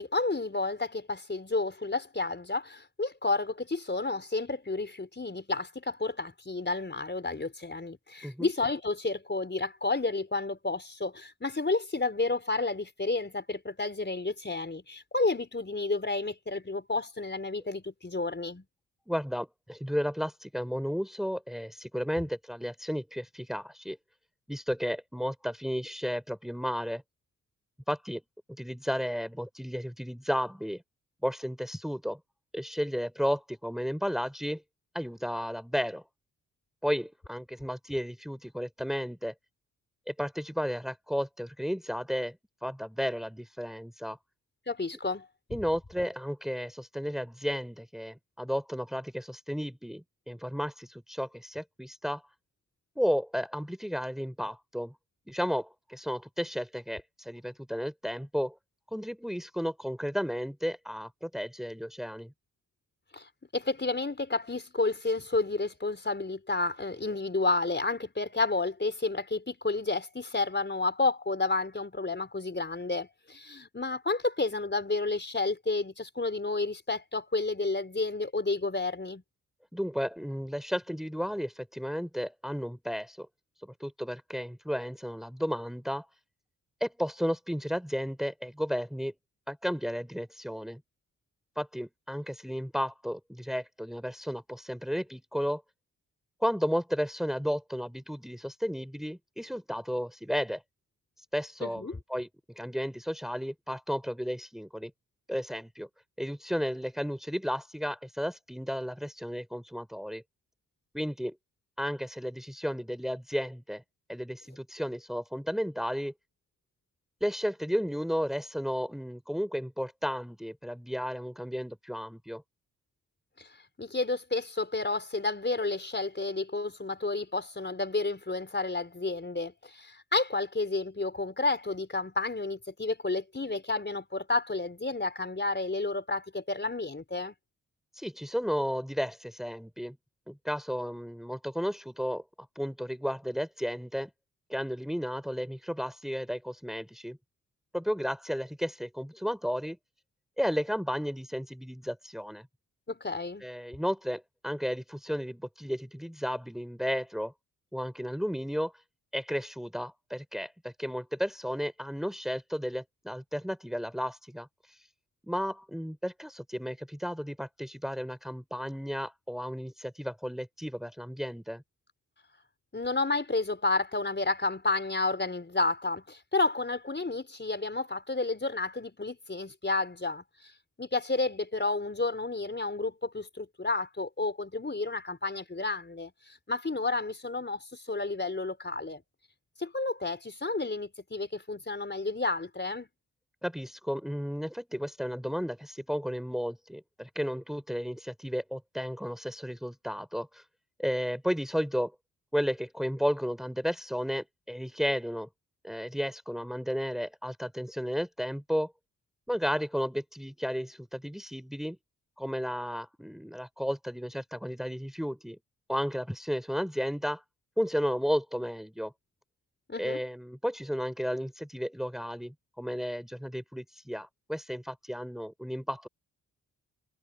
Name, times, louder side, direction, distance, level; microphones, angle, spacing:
voice 1, 0.0-18.6 44.7-45.3 63.1-79.2 101.6-102.0 123.4-123.5 123.8-137.3 152.9-153.4 172.7-180.2 180.8-186.1 186.5-189.0 189.6-192.9 219.7-220.0, left 3 dB, 30° left, 4.7 m, -31 dB
voice 2, 19.1-24.0 24.5-27.0 27.9-28.2 28.5-30.8 31.2-32.2 32.5-34.6 34.9-36.0 36.8-39.3 40.1-42.4 42.6-44.2 45.5-52.2 53.0-54.9 55.3-58.5 58.9-62.3 79.7-83.3 83.8-86.1 86.8-89.1 89.5-90.8 91.6-95.6 96.4-100.6 101.3-102.3 102.6-104.9 105.3-105.9 106.2-110.2 110.9-111.4 111.8-113.8 114.1-116.1 117.2-122.4 138.0-140.0 140.3-142.2 142.6-144.1 144.5-147.2 147.7-149.8 150.4-152.5 153.4-157.3 157.7-158.7 159.1-164.5 165.3-171.6 193.4-200.4 200.8-201.9 202.3-205.3 205.6-208.7 209.3-211.8 212.2-215.4 215.7-217.2 217.6-218.9 219.8-225.9, equal, ahead, 3.6 m, -33 dB
supercardioid pair, 50°, 36 cm